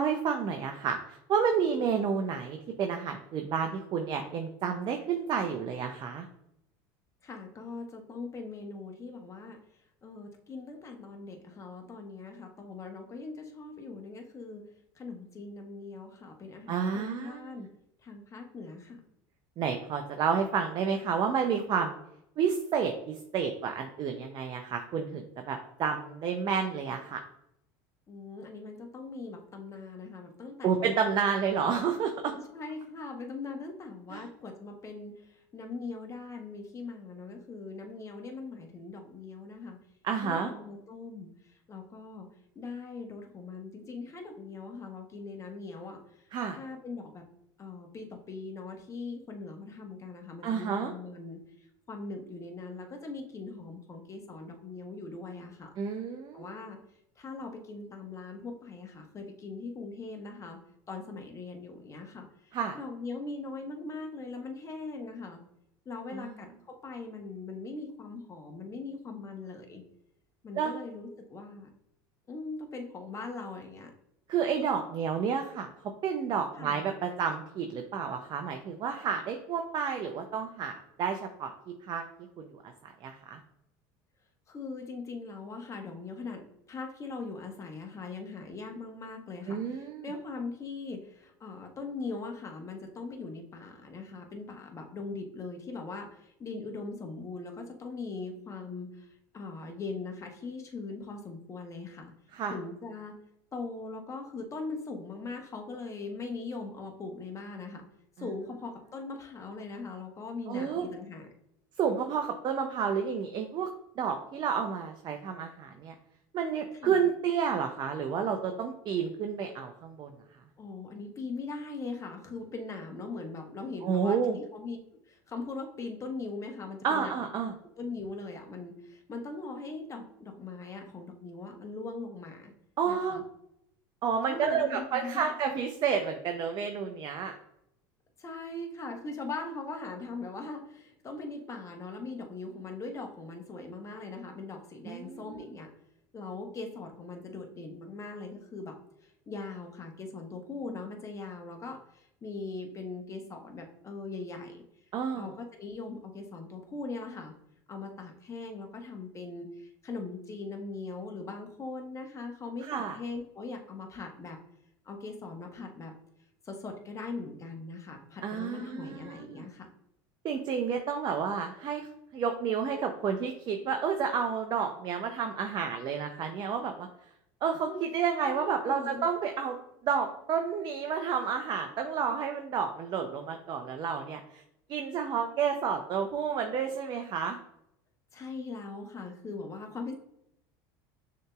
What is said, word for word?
เล่าให้ฟังหน่อยอะค่ะว่ามันมีเมนูไหนที่เป็นอาหารพื้นบ้านที่คุณเนี่ยยังจำได้ขึ้นใจอยู่เลยอะคะค่ะก็จะต้องเป็นเมนูที่แบบว่าเอ่อกินตั้งแต่ตอนเด็กอะค่ะแล้วตอนเนี้ยค่ะโตมาเราก็ยังจะชอบอยู่นั่นก็คือขนมจีนน้ำเงี้ยวค่ะเป็นอาหารอาพื้นบ้านทางภาคเหนือค่ะ ไหนพอจะเล่าให้ฟังได้ไหมคะว่ามันมีความวิเศษพิเศษกว่าอันอื่นยังไงอะคะคุณถึงจะแบบจำได้แม่นเลยอะค่ะอืมอันนี้มันก็ต้องมีแบบตำนานน่ะค่ะแบบตั้งแต่โอ้เป็นตำนานเลยเหรอ ใช่ค่ะเป็นตำนานตั้งแต่ว่ากว่าจะมาเป็นน้ำเงี้ยวได้มันมีที่มาเนาะก็คือน้ำเงี้ยวเนี่ยมันหมายถึงดอกเงี้ยวนะคะอะฮะที่เราเอามาต้มแล้วก็ได้รสของมันจริงๆถ้าดอกเงี้ยวอะค่ะเรากินในน้ำเงี้ยวอะค่ะถ้าเป็นดอกแบบเอ่อปีต่อปีเนาะที่คนเหนือเขาทำกันอะค่ะมันจะมีอะฮะความมันความหนึบอยู่ในนั้นแล้วก็จะมีกลิ่นหอมของเกสรดอกเงี้ยวอยู่ด้วยอะค่ะ อืแต่ว่ามถ้าเราไปกินตามร้านทั่วไปอะค่ะเคยไปกินที่กรุงเทพนะคะตอนสมัยเรียนอยู่อย่างเงี้ยค่ะค่ะดอกเงี้ยวมีน้อยมากๆเลยแล้วมันแห้งอะค่ะแล้วเวลากัดอาเข้าไปมันมันไม่มีความหอมมันไม่มีความมันเลยมันแล้วก็เลยรู้สึกว่าอืมต้องเป็นของบ้านเราอย่างเงี้ยคือไอ้ดอกเงี้ยวเนี่ยค่ะเขาเป็นดอกไม้แบค่ะ บประจำถิ่นหรือเปล่าอะคะหมายถึงว่าหาได้ทั่วไปหรือว่าต้องหาได้เฉพาะที่ภาคที่คุณอยู่อาศัยอะคะคือจริงๆแล้วอะค่ะดอกเงี้ยวขนาดภาคที่เราอยู่อาศัยอะค่ะยังหายากมากๆเลยอืค่ะด้วยคมวามที่เอ่อต้นงิ้วอะค่ะมันจะต้องไปอยู่ในป่านะคะเป็นป่าแบบดงดิบเลยที่แบบว่าดินอุดมสมบูรณ์แล้วก็จะต้องมีความอ่าเย็นนะคะที่ชื้นพอสมควรเลยค่ะค่ะถึงจะโตแล้วก็คือต้นมันสูงมากๆเขาก็เลยไม่นิยมเอามาปลูกในบ้านอะค่ะสูงพอๆกับต้นมะพร้าวเลยนะคะแล้วก็มีอ๋อ หนามอีกต่างหาก สูงพอๆกับต้นมะพร้าวแล้วอย่างงี้ไอ้พวกดอกที่เราเอามาใช้ทำอาหารเนี่ยมันยขึ้นค่ะ เตี้ยเหรอคะหรือว่าเราจะต้องปีนขึ้นไปเอาข้างบนอะคะอ๋ออันนี้ปีนไม่ได้เลยค่ะ คือเป็นหนามเนาะเหมือนแบบเราเห็นโอ้แบบว่าที่เขามีคำพูดว่าปีนต้นงิ้วไหมคะมันจะเป็อนหนามาๆๆต้นงิ้วเลยอะมันมันต้องรอให้ดอกดอกไม้อะของดอกงิ้วอะมันร่วงลงมาอ้อนะคะอ๋อมันก็เลยแบก็เลยปีบค่อนข้างนไม่ได้ จะพิเศษเหมือนกันเนาะเมนูเนี้ยใช่ค่ะคือชาวบ้านเขาก็หาทำแบบว่าต้องเป็นในป่าเนาะแล้วมีดอกงิ้วของมันด้วยดอกของมันสวยมากๆเลยนะคะเป็นดอกสีแดอืงส้มอย่างเงี้ยมแล้วเกสรของมันจะโดดเด่นมากๆเลยก็คือแบบยาวค่ะเกสรตัวผู้เนาะมันจะยาวแล้วก็มีเป็นเกสรแบบเออใหญ่อ้อๆเขาก็จะนิยมเอาเกสรตัวผู้เนี่ยแหละค่ะเอามาตากแห้งแล้วก็ทำเป็นขนมจีนน้ำเงี้ยวหรือบางคนนะคะเขาไม่ตาค่ะกแห้งเขาอยากเอามาผัดแบบเอาเกสรมาผัดแบบ สดๆก็ได้เหมือนกันน่ะค่ะผัดอกับน้ำมันหอยอะไรอย่างา เงี้ยค่ะจริงๆเนี่ยต้องแบบว่าให้ยกนิ้วให้กับคนที่คิดว่าเออจะเอาดอกเนี้ยมาทำอาหารเลยนะคะเนี่ยว่าแบบว่าเออเขาคิดได้ยังไงว่าแบบเราจะต้องไปเอาดอกต้นนี้มาทำอาหารต้องรอให้มันดอกมันหล่นลงมาก่อนแล้วเราเนี่ยกินเฉพาะเกสรตัวผู้มันด้วยใช่ไหมคะใช่แล้วค่ะคือแบบว่าความพิ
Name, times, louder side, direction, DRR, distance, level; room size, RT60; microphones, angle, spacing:
voice 1, 0.0-6.3 16.7-17.7 19.6-22.0 22.4-27.2 30.6-32.3 34.1-34.2 40.0-40.5 46.3-46.6 50.4-50.9 55.8-56.5 62.5-62.8 66.1-66.3 70.6-70.7 74.3-75.7 76.0-81.5 81.8-82.0 82.4-83.4 89.5-90.1 102.3-102.6 110.5-110.9 111.8-113.7 114.0-115.9 116.3-120.1 123.8-124.4 126.8-127.5 132.8-133.2 134.0-137.3 144.9-145.5 154.9-155.3 162.6-163.0 168.2-169.5 170.2-176.9 177.4-179.6 179.8-184.4 184.7-187.4, right 6 dB, 40° right, 5 dB, 0.5 m, -30 dB
voice 2, 7.2-9.6 10.0-14.6 14.9-17.7 18.0-19.0 28.1-31.1 32.3-39.8 40.2-42.3 42.5-47.2 47.6-55.7 56.3-56.8 57.2-60.6 60.9-65.4 65.8-66.5 66.8-69.8 70.4-71.7 72.3-73.9 76.6-76.8 84.5-102.1 102.5-103.2 103.5-107.8 108.2-111.3 116.8-117.0 120.6-124.8 125.1-127.3 127.8-132.5 132.8-133.2 134.3-135.3 138.2-145.7 146.1-148.7 149.0-154.6 155.1-157.3 157.7-164.4 164.9-165.9 166.4-169.7 177.7-177.8 178.2-179.0 188.1-189.9, left 3 dB, 25° left, 3 dB, 1.0 m, -41 dB
6.4 x 2.8 x 2.3 m, 0.78 s
supercardioid pair, 105°, 11 cm